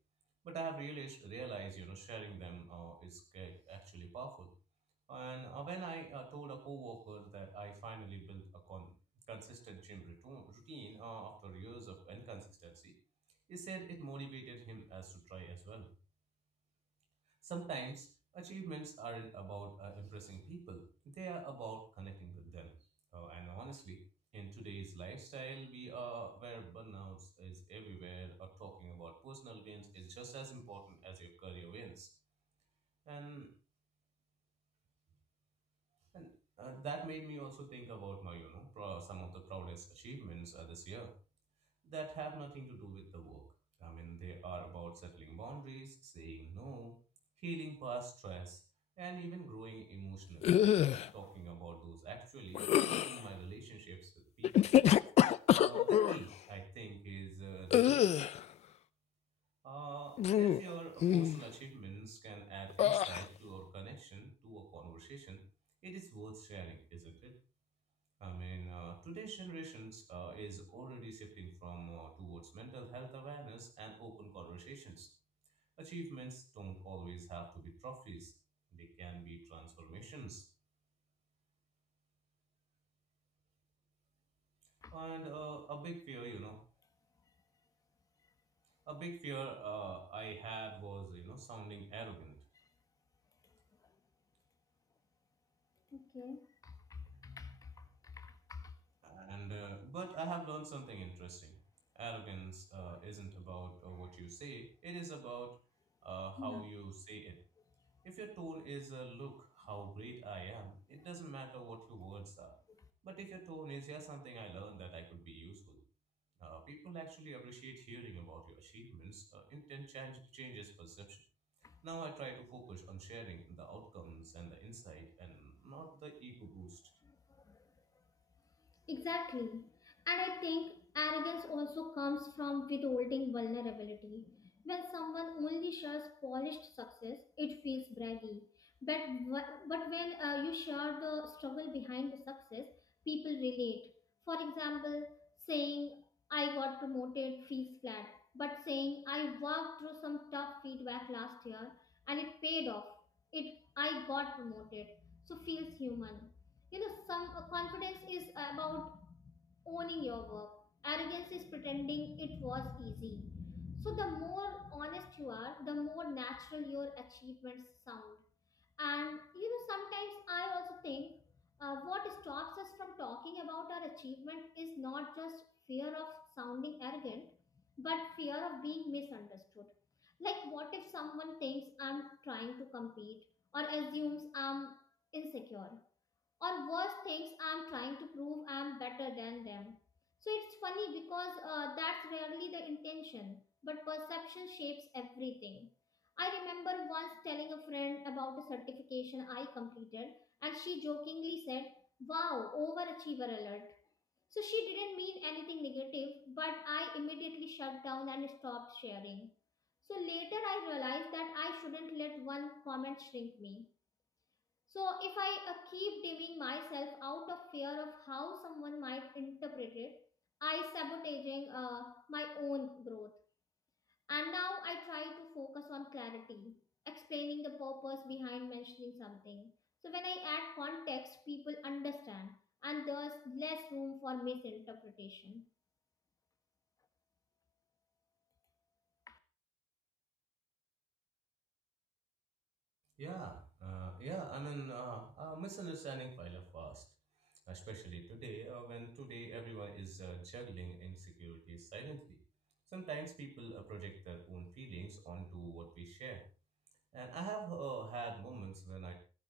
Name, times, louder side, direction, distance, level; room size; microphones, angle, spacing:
voice 1, 0.4-4.5 5.1-8.9 9.3-12.9 13.5-15.9 17.4-18.1 18.3-22.7 23.1-24.0 24.3-32.1 33.0-33.5 36.1-36.3 36.6-41.1 41.8-43.4 43.8-46.9 47.4-48.6 49.0-50.5 51.1-54.7 55.5-58.2 59.6-65.4 65.8-67.3 68.2-75.1 75.8-78.3 78.7-80.4 84.9-86.6 88.9-92.4 99.0-101.6 101.9-105.6 106.0-107.4 108.0-112.5 113.0-115.8 116.4-121.2 121.8-126.8 243.0-246.8 247.2-252.2 252.7-256.2 256.9-258.9, right 4 dB, 70° right, 6.6 m, -47 dB
sound 1, 50.4-51.1 52.5-53.2 54.4-56.2 57.7-58.4 60.2-60.7 61.0-61.4 62.8-63.2, left 11 dB, 65° left, 0.7 m, -28 dB
voice 2, 95.9-98.7 102.8-103.0 106.4-106.6 121.6-121.7 127.4-127.6 128.9-142.7 143.1-143.9 144.3-145.2 145.5-146.0 146.3-153.0 153.3-155.0 155.3-156.3 156.7-159.4 159.6-168.2 168.8-171.2 171.6-177.3 177.8-179.7 180.0-183.2 183.5-184.9 185.1-185.8 186.4-189.8 190.2-195.7 196.2-203.8 204.3-209.3 209.9-213.7 214.7-220.0 220.4-223.2 224.1-226.6 226.9-229.5 229.8-235.5 239.1-239.2, left 4 dB, 30° left, 1.4 m, -42 dB
17.5 x 15.5 x 4.3 m
cardioid pair, 145°, 12 cm